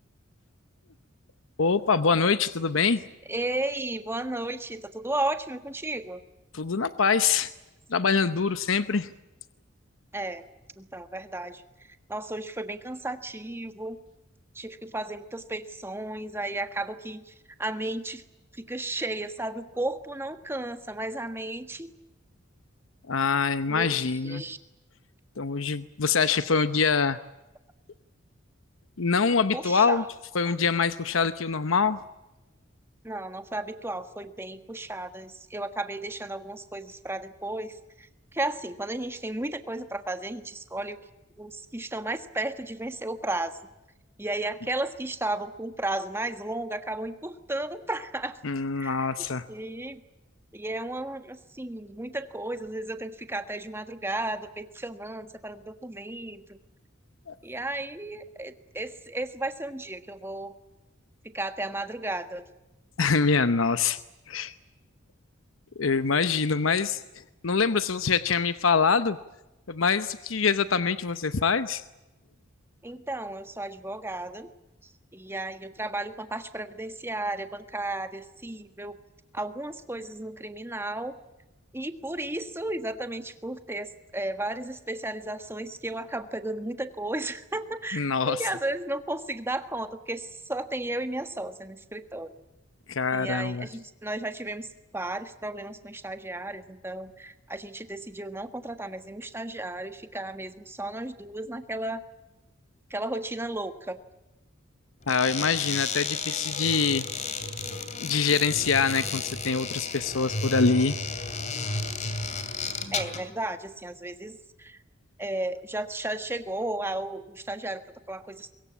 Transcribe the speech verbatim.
Opa, boa noite, tudo bem? Ei, boa noite. Tá tudo ótimo e contigo? Tudo na paz. Trabalhando duro sempre. É, então, verdade. Nossa, hoje foi bem cansativo. Tive que fazer muitas petições, aí acaba que a mente fica cheia, sabe? O corpo não cansa, mas a mente, Ah, meu imagino. Deus. Então hoje você acha que foi um dia não habitual? Puxado. Tipo, foi um dia mais puxado que o normal? Não, não foi habitual, foi bem puxadas. Eu acabei deixando algumas coisas para depois, porque é assim, quando a gente tem muita coisa para fazer, a gente escolhe os que estão mais perto de vencer o prazo. E aí aquelas que estavam com o prazo mais longo acabam encurtando o prazo. Hum, Nossa. E, e é uma, assim, muita coisa. Às vezes eu tenho que ficar até de madrugada peticionando, separando documento. E aí esse, esse vai ser um dia que eu vou ficar até a madrugada. Minha nossa. Eu imagino, mas não lembro se você já tinha me falado, mas o que exatamente você faz? Então, eu sou advogada e aí eu trabalho com a parte previdenciária, bancária, civil, algumas coisas no criminal e por isso, exatamente por ter é, várias especializações, que eu acabo pegando muita coisa e Nossa, às vezes não consigo dar conta, porque só tem eu e minha sócia no escritório. E aí a caramba. gente, nós já tivemos vários problemas com estagiários, então a gente decidiu não contratar mais nenhum estagiário e ficar mesmo só nós duas naquela aquela rotina louca. Ah, eu imagino, até difícil de, de gerenciar, né, quando você tem outras pessoas por ali. É verdade, assim, às vezes é, já, já chegou a- o estagiário para falar coisas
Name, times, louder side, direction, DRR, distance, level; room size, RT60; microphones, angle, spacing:
voice 1, 1.6-3.0 6.5-7.5 7.9-9.1 23.1-24.4 25.4-27.2 29.0-30.0 30.3-32.0 48.4-49.5 57.3-57.4 63.0-64.0 64.3-64.5 65.8-67.0 67.4-69.2 69.7-71.8 87.9-88.4 92.9-93.7 105.1-107.1 108.0-110.9, left 5 dB, 85° left, 12 dB, 0.9 m, -24 dB
voice 2, 3.3-6.2 10.1-10.4 10.8-11.6 12.1-14.0 14.5-17.3 17.6-18.2 18.5-21.9 23.7-24.6 29.5-30.0 30.4-30.5 33.0-41.0 41.4-43.5 44.2-48.4 48.8-49.1 49.5-50.0 50.5-56.6 57.4-60.5 61.2-62.4 72.8-74.5 74.8-79.0 79.3-81.1 81.7-92.3 93.1-94.7 94.9-102.0 102.9-104.0 112.9-114.8 115.2-118.5, right 2 dB, 10° right, 9 dB, 1.5 m, -34 dB
sound 1, 105.0-113.3, left 4 dB, 35° left, 2.7 m, -32 dB
23.5 x 22.0 x 8.5 m, 0.99 s
head